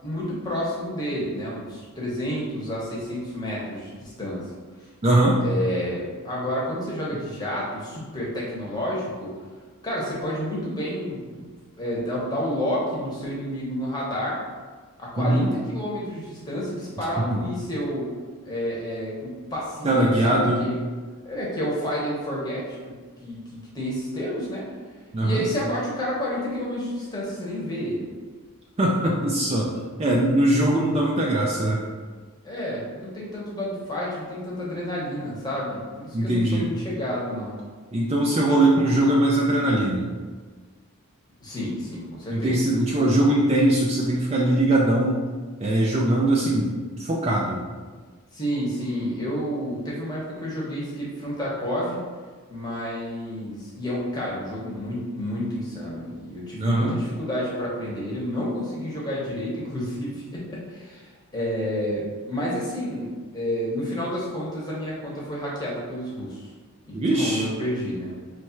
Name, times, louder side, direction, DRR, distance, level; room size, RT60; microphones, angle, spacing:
voice 1, 0.0-4.5 5.4-9.3 9.8-11.5 11.8-14.4 15.0-18.1 18.4-20.8 21.2-22.8 23.2-24.6 25.2-28.1 32.4-37.6 41.4-42.6 48.3-52.0 52.5-66.4 66.9-68.1, equal, 20° left, -5 dB, 0.9 m, -30 dB
voice 2, 5.0-5.4 15.2-15.5 17.3-17.4 19.8-20.6 25.1-25.5 28.8-29.7 30.0-31.8 36.1-36.7 37.9-40.1 42.3-45.2 45.6-47.6 56.6-56.9 66.9-67.5, right 1 dB, 30° right, -3 dB, 0.3 m, -21 dB
3.1 x 2.4 x 4.3 m, 1.5 s
head